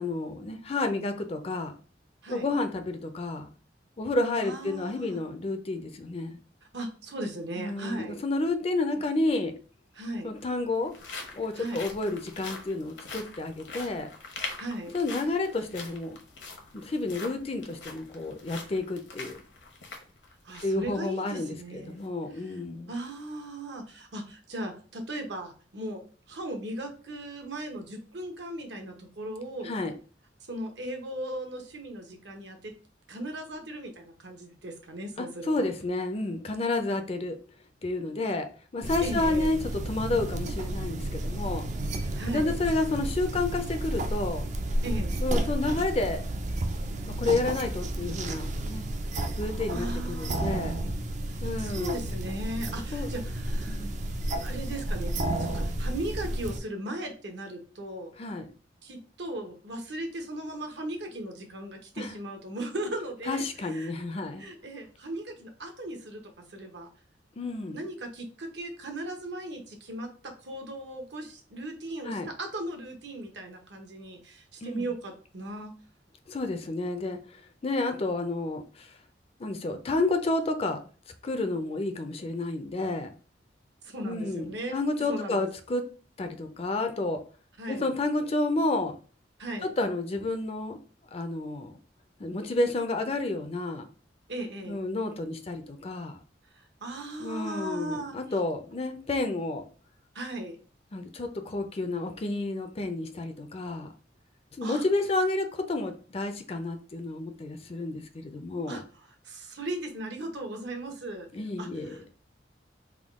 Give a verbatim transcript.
あのね、歯磨くとか、と、ごはい。飯食べるとか、お風呂入るっていうのは日々あのルーティンですよね。あ、そうですね、うーん、だからそはい。のルーティンの中に、そのはい。単語をちょっとはい。覚える時間っていうのを作ってあげて、はい。その流れとしてもう、日々のルーティンとしてもこうやっていくっていうあ、っていそうれ方法もあがいいでするんですけれどね。も、うん。ああ、あ、じゃあ、例えば、もう歯を磨く前のじゅっぷんかんみたいなところを、はい。その英語の趣味の時間に当て必ず当てるみたいな感じですかね、そうあ、すると。そうですね。うん、必ず当てるっていうので、ま、最初はね、ええ。ちょっと戸惑うかもしれないんですけども、だんだんはい。それがその習慣化してくると、ええ。うん、その流れで、ま、これやらないとっていう風なね、ルーティンになってくるので、ああ、うそうですね。あ、ん。そう。じゃ、あれですかね、そっか、歯磨きをする前ってなると、はい。きっと忘れてそのまま歯磨きの時間が来てしまうと思うので、確かにね、はい。ええ、歯磨きの後にするとかすれば、うん。何かきっかけ、必ず毎日決まった行動を起こしルーティンをしはい。た後のルーティンみたいな感じにしてみよううん。かな。そうですね。で、ね、あとあの、なんでしょう、単語帳とか作るのもいいかもしれないんで、そうなんですようん、単ね。語帳とかをそうなんです。作ったりとか、あと、で、そのはい。単語帳も、ちょっはい。とあの自分のあの、モチベーションが上がるような、ええええ。うん、ノートにしたりとか、うーん、ああと、ね、ペンをあ、はい。なんでちょっと高級なお気に入りのペンにしたりとか、ちょっとモチあ、ベーションを上げることも大事かなっていうのは思ったりはするんですけれどあ、も。それいいですね、ありがとうございます。いえあいえ。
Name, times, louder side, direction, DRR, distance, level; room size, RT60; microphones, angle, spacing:
voice 1, 0.0-1.7 2.3-3.5 4.0-6.4 7.6-9.6 10.2-10.9 11.3-14.1 14.9-16.2 16.7-19.4 20.6-22.9 29.6-29.9 35.2-37.4 37.8-38.5 38.7-41.6 42.3-44.5 45.2-46.2 47.1-48.9 49.4-50.8 51.4-52.0 52.9-53.1 53.7-54.0 58.2-58.5 62.0-62.1 63.3-64.5 67.4-67.8 72.0-72.3 74.6-74.9 76.3-78.9 79.4-80.8 81.2-83.1 84.0-85.8 86.2-87.2 87.7-89.0 89.6-90.8 91.1-91.8 92.2-93.8 94.7-96.2 97.2-99.6 100.9-103.9 104.6-108.8 111.3-112.0, left 2 dB, 35° left, 7 dB, 0.4 m, -30 dB
voice 2, 4.4-5.2 6.7-8.2 10.0-10.3 11.5-11.9 14.6-14.9 20.4-22.0 22.3-22.6 22.9-29.7 30.5-32.7 33.1-35.7 39.0-39.5 42.1-42.5 44.8-45.2 49.7-50.6 51.3-53.8 54.4-58.1 58.8-63.9 64.4-66.2 66.5-66.9 67.7-75.7 83.8-84.8 85.1-85.5 87.6-87.9 89.4-89.7 94.3-94.8 96.5-98.2 100.1-100.6 104.6-104.8 108.7-108.8 109.2-111.3 111.6-112.1, right 1 dB, 70° right, 4 dB, 0.9 m, -37 dB
sound 1, 9.3-9.4 10.2-20.8 21.2-21.3 21.8-22.1, left 3 dB, 75° left, 0.9 m, -43 dB
sound 2, 38.8-56.6, right 1 dB, 40° right, 0.4 m, -32 dB
3.5 x 2.2 x 3.5 m, 0.40 s
head